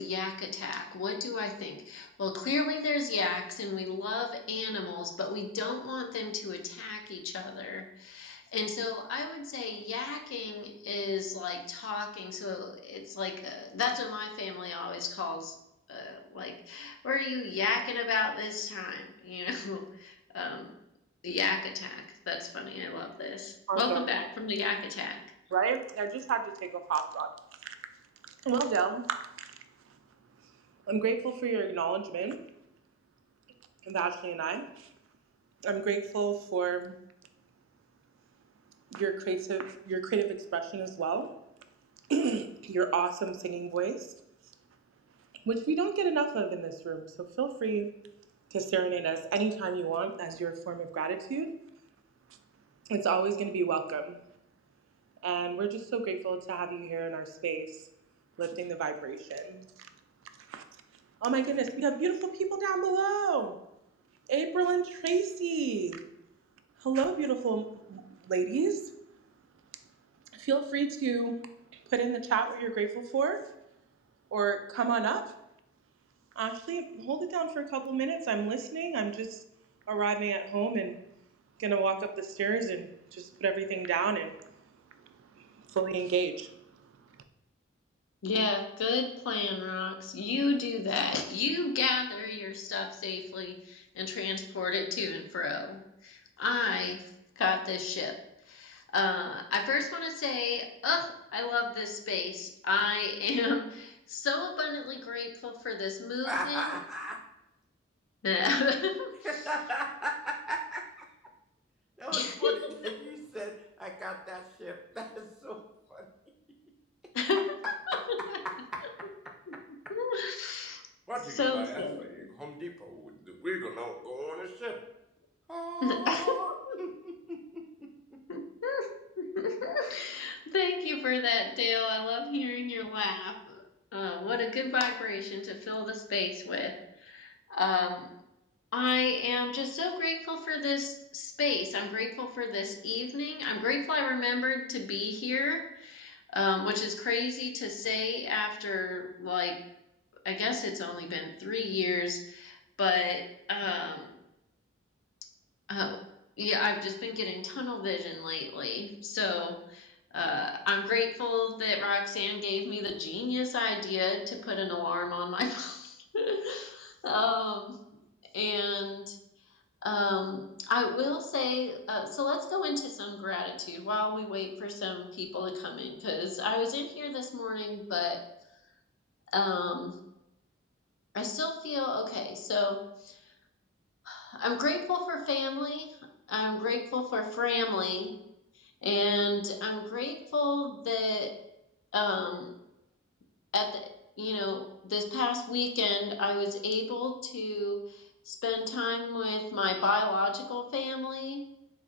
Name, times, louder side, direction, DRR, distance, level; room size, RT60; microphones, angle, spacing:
voice 1, 0.0-15.6 15.9-20.7 21.2-25.2 88.2-97.0 97.4-98.2 98.5-106.8 108.2-109.1 112.1-112.5 117.1-118.4 119.5-119.6 119.9-120.8 121.4-122.1 125.8-126.8 128.3-128.9 129.2-133.6 133.9-136.7 137.0-138.1 138.7-149.5 150.2-154.1 155.7-156.0 156.4-167.7 168.3-169.2 169.8-178.2 179.3-179.9 181.1-183.1 184.1-186.0 186.3-188.1 188.8-191.3 191.9-192.5 193.5-193.9 194.2-201.4, left 4 dB, 85° left, 5 dB, 0.5 m, -32 dB
voice 2, 23.7-24.1 25.5-27.3 27.6-27.7 28.5-29.5 30.9-32.4 33.8-34.9 35.6-37.0 38.9-41.3 42.1-44.1 45.5-47.1 47.4-47.9 48.5-51.5 52.9-54.2 55.2-57.8 58.4-59.7 60.5-60.6 61.2-63.6 64.3-66.0 66.8-68.8 70.3-71.3 71.7-73.4 74.3-75.2 76.4-79.4 79.9-81.0 81.6-84.3 85.4-86.5, right 6 dB, 85° right, 8 dB, 0.3 m, -30 dB
voice 3, 106.2-107.2 109.2-111.1 112.0-113.5 113.8-115.6 115.9-116.1 121.1-124.8 125.5-126.5 126.8-127.9, equal, ahead, 0 dB, 0.4 m, -37 dB
4.0 x 2.4 x 2.5 m, 0.84 s
head